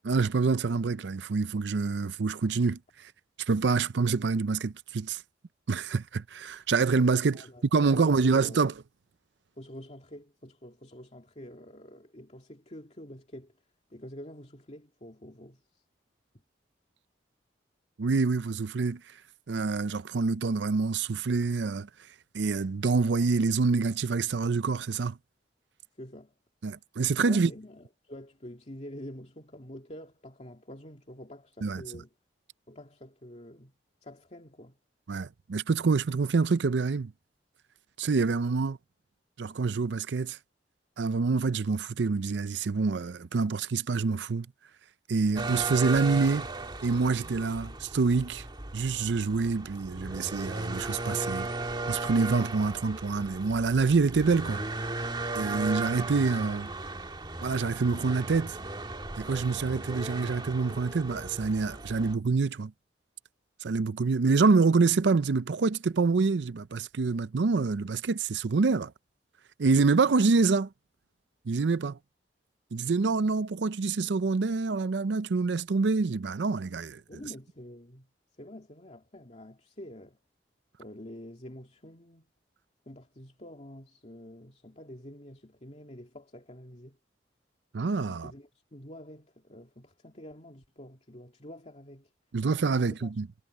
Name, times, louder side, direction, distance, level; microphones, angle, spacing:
voice 1, 0.0-3.1 3.5-5.2 5.7-8.7 18.0-19.0 19.5-21.9 22.3-25.2 26.6-27.5 31.6-31.8 35.1-37.1 38.0-38.8 39.4-40.4 41.0-44.5 45.1-46.5 46.8-48.4 48.7-51.5 51.9-54.6 55.4-56.7 57.4-58.6 59.2-62.7 63.6-68.9 69.6-70.7 71.5-72.0 72.7-77.0 87.7-88.3 92.3-93.3, right 4 dB, 75° right, 0.5 m, -26 dB
voice 2, 7.3-7.6 7.9-8.7 9.6-13.5 13.9-15.8 26.0-26.3 27.2-32.1 32.7-33.7 34.0-34.8 77.1-78.1 78.4-80.2 80.8-82.3 82.9-87.0 88.1-92.1 92.7-93.1, left 1 dB, 40° left, 2.3 m, -47 dB
sound 1, 45.3-62.2, right 2 dB, 25° right, 2.0 m, -36 dB
head